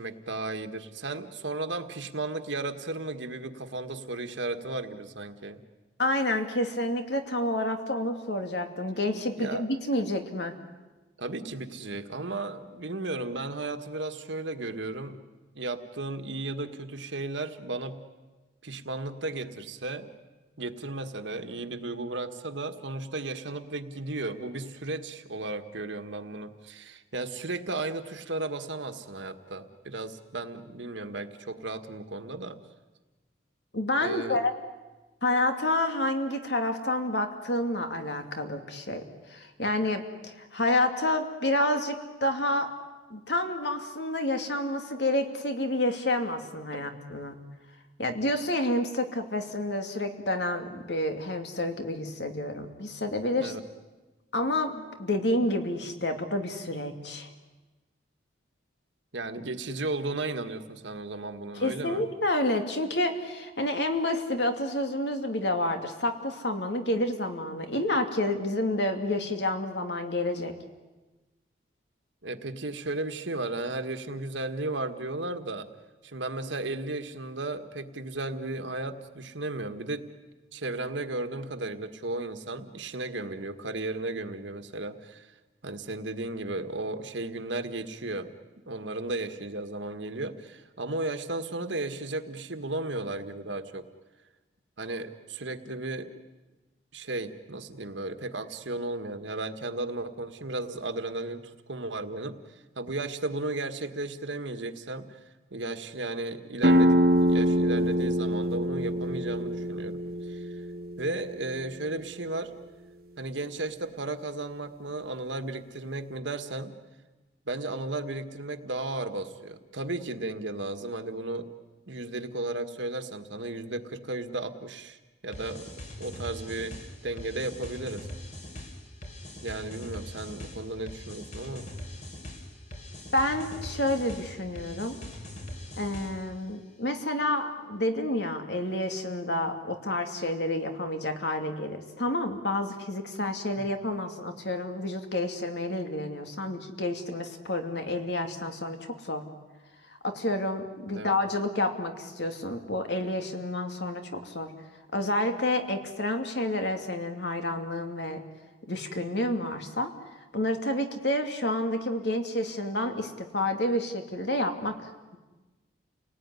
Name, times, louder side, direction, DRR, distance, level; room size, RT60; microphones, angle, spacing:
voice 1, 0.0-5.6 9.4-9.7 11.2-15.2 15.5-18.0 18.6-20.1 20.6-32.6 34.0-34.4 53.4-53.6 59.1-62.1 72.2-75.7 76.0-80.1 80.5-85.3 85.6-88.3 88.6-93.9 94.8-96.1 96.9-105.2 105.5-110.6 111.0-112.5 113.2-116.8 117.5-121.5 121.9-125.7 126.0-126.7 127.0-128.1 129.4-131.7 143.6-143.7 150.9-151.2, right 2 dB, 80° right, 8 dB, 1.7 m, -34 dB
voice 2, 6.0-10.5 33.7-34.5 35.2-39.0 39.3-42.7 43.1-47.3 48.0-53.5 54.3-57.3 61.5-70.5 133.1-135.0 135.8-149.2 150.0-154.5 154.9-158.2 158.7-159.9 160.3-164.7, left 1 dB, 70° left, 6 dB, 2.6 m, -29 dB
sound 1, 106.6-112.0, equal, 55° right, 1.3 m, -25 dB
sound 2, 125.3-136.4, left 1 dB, 40° left, 3.6 m, -42 dB
30.0 x 19.0 x 9.8 m, 1.2 s
head